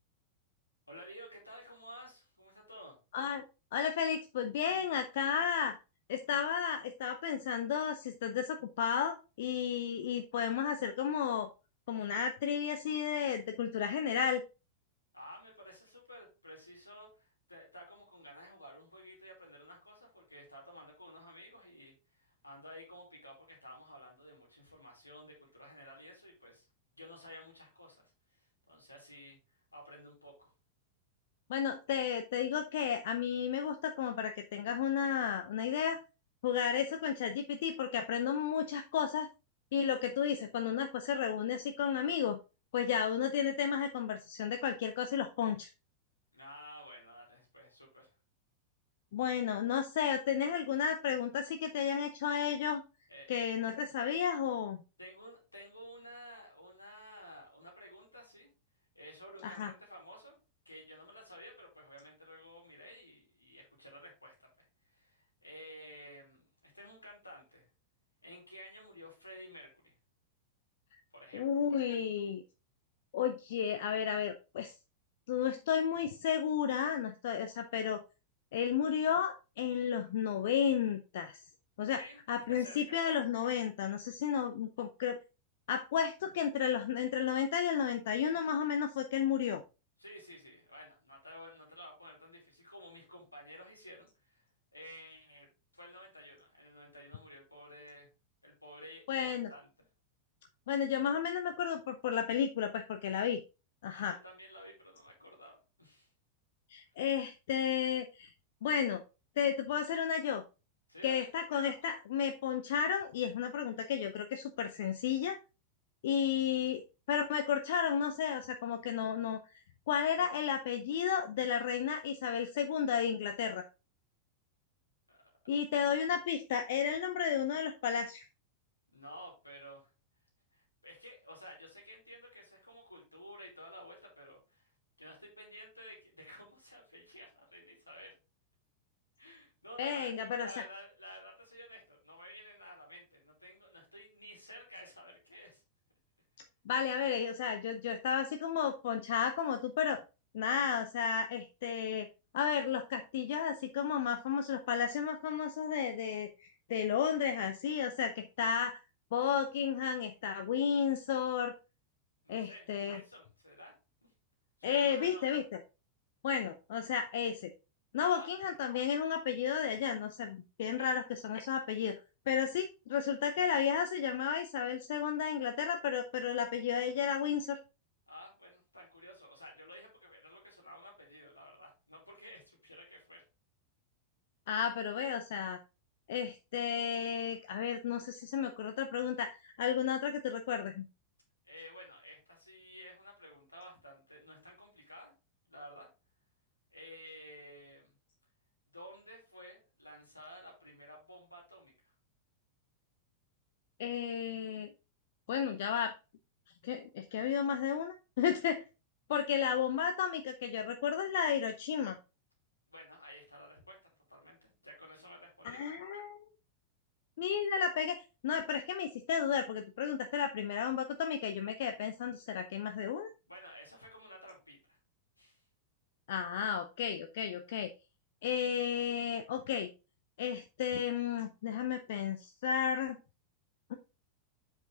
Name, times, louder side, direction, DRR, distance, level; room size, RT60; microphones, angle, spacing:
voice 1, 0.9-3.0 15.1-26.7 26.9-29.4 29.7-30.5 46.3-48.1 53.1-53.3 55.0-58.5 58.9-60.3 60.6-67.7 68.2-69.9 71.1-71.5 81.9-83.0 90.0-94.5 94.7-95.5 95.7-98.1 98.4-99.7 103.9-106.1 110.9-111.3 125.1-125.2 128.9-129.9 130.5-134.7 135.0-138.1 139.2-145.6 162.2-163.7 164.0-164.1 164.6-165.3 168.0-168.3 170.7-170.9 178.1-183.2 184.5-184.6 191.4-195.1 195.5-195.9 196.7-197.9 198.7-201.9 212.7-213.8 214.1-215.6 223.3-224.8 225.2-225.4, equal, 85° left, 0 dB, 2.8 m, -52 dB
voice 2, 3.1-3.4 3.7-5.8 6.1-11.5 11.9-14.4 31.5-36.0 36.4-39.3 39.7-42.4 42.7-45.7 49.1-52.8 53.3-54.8 59.4-59.7 70.9-71.0 71.3-72.4 73.1-74.7 75.3-78.0 78.5-81.4 81.8-85.2 85.7-89.6 99.1-99.5 100.7-103.4 103.8-104.2 106.7-108.3 108.6-109.0 109.4-110.4 111.0-115.4 116.0-116.8 117.1-119.4 119.9-123.6 125.5-128.3 139.8-140.5 146.7-150.0 150.3-152.1 152.3-158.8 159.1-161.6 162.3-163.0 164.6-165.6 166.2-167.5 167.9-172.0 172.3-177.6 184.5-185.6 186.1-190.9 203.8-204.7 205.3-205.9 206.6-208.6 209.1-212.0 215.4-216.2 217.2-223.1 226.1-227.7 228.2-229.7 230.2-233.0 233.7-233.8, left 8 dB, 55° left, 9 dB, 0.6 m, -33 dB
7.8 x 5.0 x 3.6 m, 0.30 s
figure-of-eight pair, 90°, 0 cm